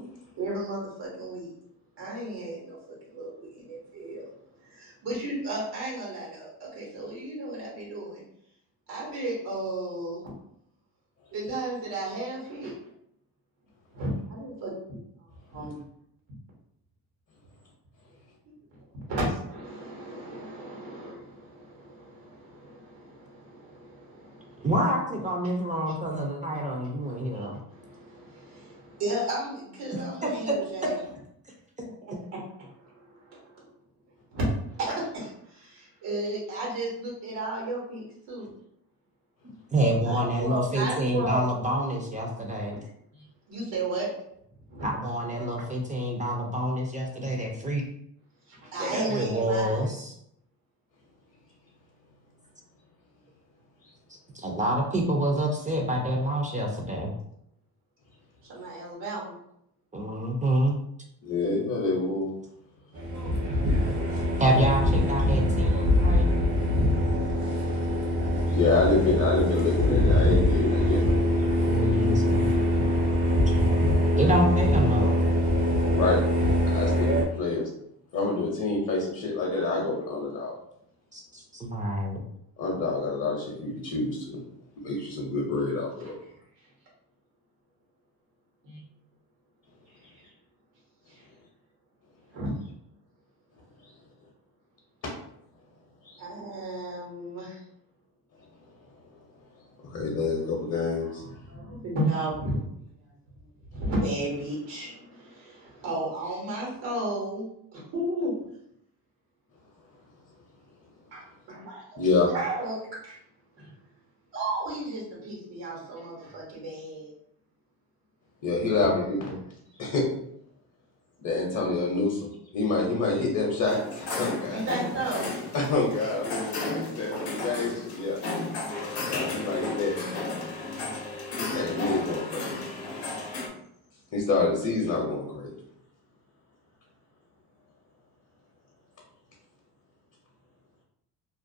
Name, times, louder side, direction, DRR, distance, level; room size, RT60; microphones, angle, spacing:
voice 1, 0.4-1.5 2.0-4.3 4.6-8.2 8.9-10.3 11.3-12.7 13.9-15.0 15.5-15.8 19.1-24.7 27.0-31.0 32.0-33.7 34.3-38.5 40.0-41.8 43.1-44.1 44.7-44.9 48.5-49.9 58.5-59.4 86.0-86.1 88.6-88.8 89.9-90.3 91.1-91.3 92.3-92.5 96.2-97.6 101.0-102.6 103.7-107.5 107.7-108.3 111.1-112.0 112.3-112.8 113.0-113.2 113.5-113.7 114.3-117.1 124.4-125.3, right 1 dB, 90° right, -4 dB, 1.1 m, -34 dB
voice 2, 24.6-27.6 30.2-30.6 39.7-42.8 44.8-47.8 48.8-50.1 54.1-57.1 59.9-60.8 62.1-62.2 64.4-66.3 71.7-72.4 74.2-75.1 81.1-82.2, right 1 dB, 20° right, 0 dB, 0.3 m, -27 dB
voice 3, 61.2-62.3 64.1-64.2 68.5-71.2 75.9-76.2 76.7-77.7 78.1-80.5 82.6-84.4 84.8-86.1 96.0-96.1 99.8-101.2 112.0-112.3 118.4-119.4 119.8-120.0 121.2-124.6 125.5-128.2 129.1-129.9 131.4-132.7 134.1-135.5, left 3 dB, 40° left, -2 dB, 0.6 m, -27 dB
sound 1, 62.9-77.2, left 1 dB, 60° right, 0.8 m, -23 dB
sound 2, 123.7-133.5, left 3 dB, 90° left, 0.6 m, -34 dB
2.4 x 2.1 x 2.5 m, 0.74 s
cardioid pair, 100°, 40 cm